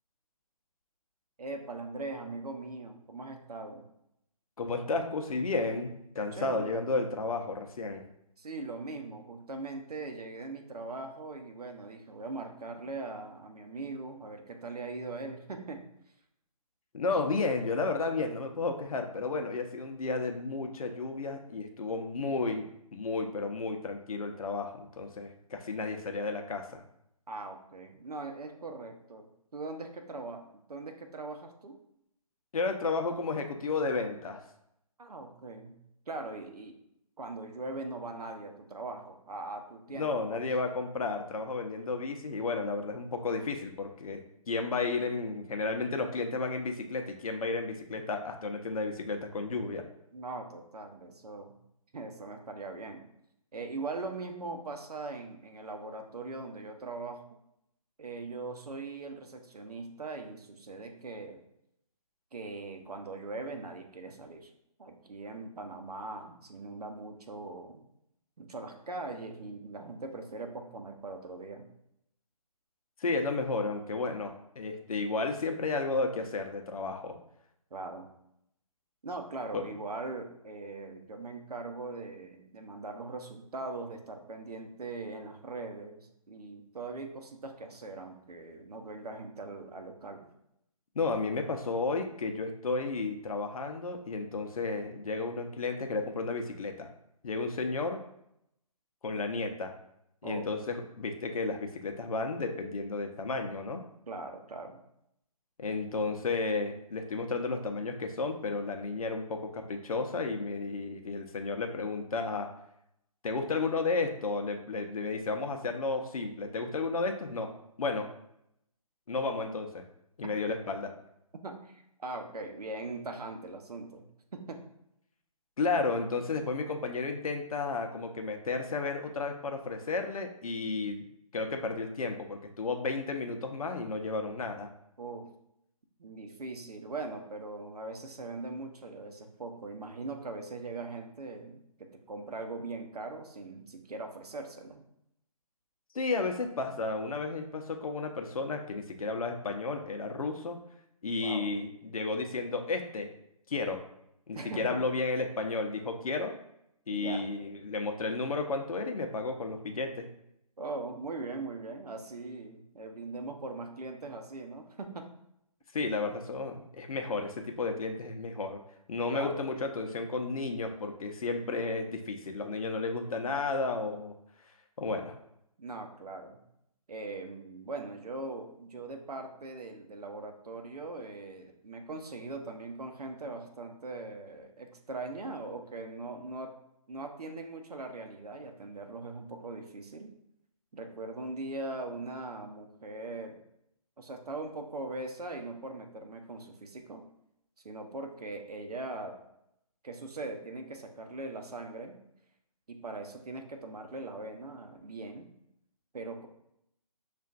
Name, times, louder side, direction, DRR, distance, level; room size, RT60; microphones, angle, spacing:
voice 1, 1.4-3.9 6.3-6.8 8.4-15.8 27.3-29.3 29.5-31.8 35.0-35.8 36.1-36.8 37.2-40.5 50.1-51.6 51.9-53.0 53.5-57.2 58.0-61.4 62.3-64.5 64.8-67.8 68.4-71.7 77.7-78.1 79.0-90.3 100.2-100.5 104.1-104.8 121.4-124.0 124.3-124.6 135.0-135.3 136.0-144.8 151.2-151.5 154.3-154.8 156.9-157.3 160.6-165.1 169.1-169.5 175.6-176.4 176.9-186.6 186.9-190.1 190.7-193.4 194.0-197.1 197.6-199.2 199.8-202.0 202.7-205.3 205.9-206.3, right 3 dB, 90° right, 5 dB, 0.7 m, -40 dB
voice 2, 4.6-8.0 16.9-26.8 32.5-34.4 39.9-49.8 73.0-77.2 79.5-79.6 90.9-96.9 97.2-98.0 99.0-99.7 100.2-103.8 105.6-112.5 113.2-117.5 117.8-118.1 119.1-119.8 120.2-120.9 125.6-131.0 131.3-134.7 145.9-150.6 151.0-153.1 153.5-153.8 154.3-156.3 156.9-160.1 165.7-168.6 168.9-174.1 174.8-175.1, left 3 dB, 70° left, 4 dB, 0.6 m, -32 dB
6.6 x 2.5 x 2.4 m, 0.78 s
hypercardioid pair, 155°, 19 cm